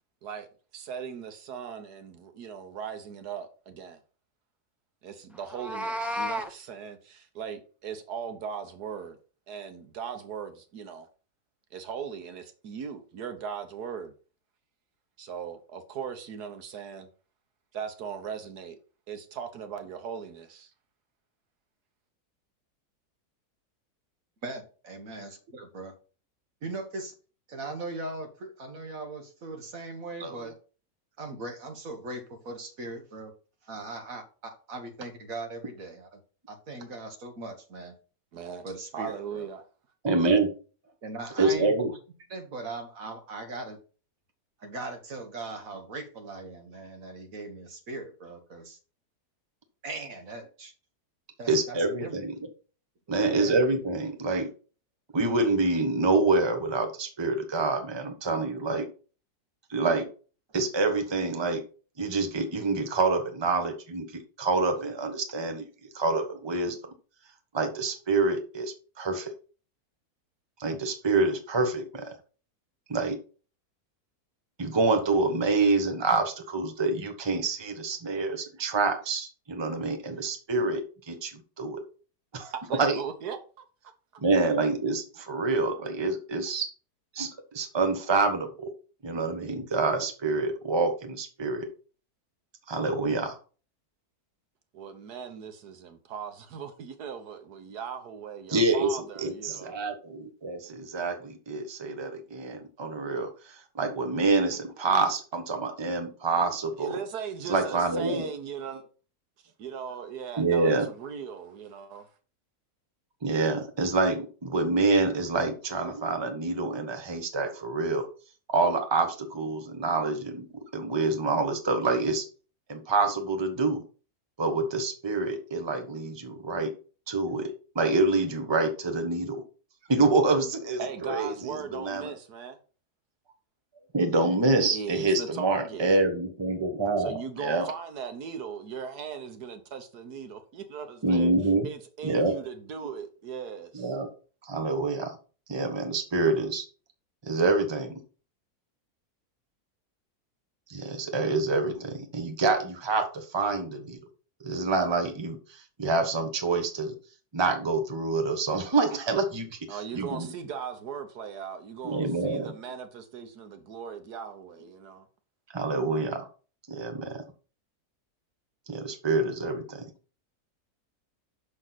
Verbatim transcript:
like setting the sun and, you know, rising it up again. It's the holiness, you know what I'm saying? Like, it's all God's word. And God's words, you know, is holy, and it's you. You're God's word. So, of course, you know what I'm saying? That's going to resonate. It's talking about your holiness. Man, amen. That's good, bro. You know, it's, and I know y'all, are pre- I know y'all was feel the same way, but I'm great. I'm so grateful for the spirit, bro. I, I, I, I I be thanking God every day. I, I thank God so much, man, Man, for the spirit, bro. hallelujah. Amen. And I, I It's ain't every, boasting in it, but I'm, I'm, I gotta, I gotta tell God how grateful I am, man, that He gave me a spirit, bro. Because, man, that, that's, it's that's everything. everything. Man, it's everything. Like, we wouldn't be nowhere without the Spirit of God, man. I'm telling you, like, like it's everything. Like, you just get, you can get caught up in knowledge. You can get caught up in understanding. You can get caught up in wisdom. Like, the Spirit is perfect. Like, the Spirit is perfect, man. Like, you're going through a maze and obstacles that you can't see, the snares and traps, you know what I mean? And the Spirit gets you through it. Like, Hallelujah. man, like, it's for real. Like, it's, it's, it's, it's unfathomable. You know what I mean? God's Spirit, walk in the Spirit. Hallelujah. With men, this is impossible. You know, with, with Yahweh, your Yeah, it's Father, you know. exactly. That's exactly it. Say that again on the real. Like, with men, it's impossible. I'm talking about Yeah, impossible. this ain't It's just like a finding a, saying, you know. You know, yeah, no, it's yeah, real, you know. yeah. It's like with men, it's like trying to find a needle in a haystack for real. All the obstacles and knowledge and, and wisdom, all this stuff, like, it's impossible to do. But with the Spirit, it like leads you right to it. Like, it leads you right to the needle. You know what I'm saying? It's Hey, God's crazy. It's word don't bananas. miss, man. It don't miss. It It hits hits the the mark target. every single So time. you gonna Yeah. find that needle. Your hand is gonna touch the needle. You know what I'm saying? hmm It's in Yeah. you to do it. Yes. Yeah. Hallelujah. Yeah, man. The Spirit is is everything. Yeah, it's, it's everything. And you got you have to find the needle. It's not like you you have some choice to not go through it or something like that. Like, you can, Uh, you're you gonna see God's word play out. You're gonna yeah, see the man. manifestation of the glory of Yahweh, you know. Hallelujah. Yeah, man. Yeah, the Spirit is everything.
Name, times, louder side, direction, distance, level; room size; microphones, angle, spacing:
voice 1, 0.7-4.0 5.0-9.2 9.5-11.1 11.7-14.1 15.2-17.1 17.7-18.8 19.1-20.7 38.3-38.6 38.9-39.6 82.5-83.6 94.7-99.8 106.8-108.8 109.6-112.1 130.8-132.6 134.7-135.9 137.0-141.3 141.6-144.0 159.7-165.1, right 7 dB, 85° right, 1.5 m, -38 dB
Meow, 5.4-6.5, equal, ahead, 0.4 m, -32 dB
voice 2, 24.4-26.0 26.6-27.1 27.5-30.5 31.2-33.3 33.6-36.2 36.5-38.0 38.6-39.5 41.0-42.0 42.3-43.8 44.6-48.8 49.8-50.7 51.4-52.1 53.1-53.5, right 2 dB, 60° right, 1.8 m, -39 dB
voice 3, 40.0-40.5 41.4-41.9 51.5-52.3 53.1-54.5 55.1-58.9 59.7-60.1 60.5-61.6 62.0-65.7 65.9-66.8 67.5-69.3 70.6-72.1 72.9-73.2 74.6-80.8 81.1-81.8 82.3-82.5 82.8-83.0 84.2-86.7 87.1-88.7 89.0-91.7 92.7-93.4 98.5-107.0 107.4-108.3 110.4-110.9 113.2-118.1 118.5-120.5 120.7-122.3 122.7-123.8 124.4-126.7 127.1-127.5 127.7-129.4 129.9-132.1 133.9-137.7 141.0-141.7 142.0-142.3 143.7-144.1 144.4-145.2 145.5-146.7 147.2-148.0 150.7-154.0 154.4-156.9 157.3-160.3 161.8-162.5 165.5-166.3 166.7-167.2 168.7-169.8, right 3 dB, 20° right, 1.0 m, -27 dB
6.3 x 6.2 x 4.0 m
omnidirectional pair, 1.6 m